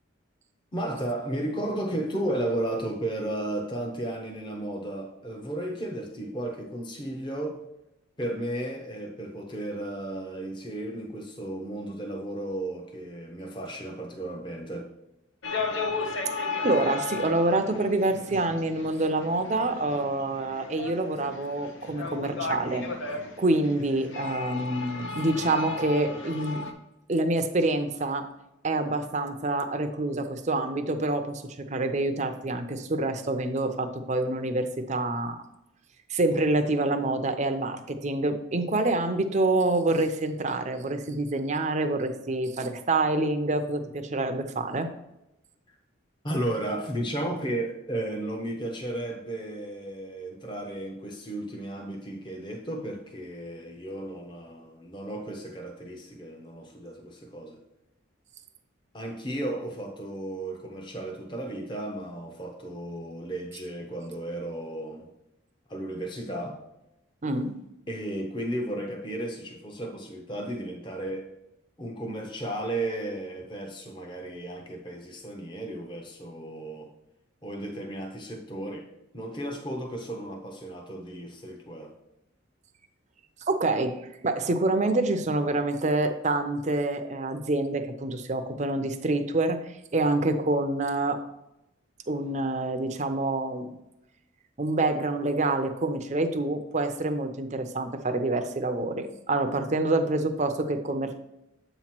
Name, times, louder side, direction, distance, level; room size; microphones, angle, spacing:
voice 1, 0.7-7.6 8.2-14.9 46.2-57.6 58.9-65.0 65.7-66.6 67.9-71.3 71.8-76.9 77.4-78.9 79.1-81.9, right 1 dB, 25° left, 0.8 m, -34 dB
sound 1, 15.4-26.7, left 4 dB, 65° left, 0.8 m, -35 dB
voice 2, 16.6-22.8 23.4-26.6 27.1-28.3 28.6-35.4 36.1-44.9 67.2-67.5 83.5-83.9 84.2-91.2 92.1-93.7 94.6-101.2, right 2 dB, 35° right, 0.5 m, -27 dB
8.0 x 3.0 x 5.9 m
head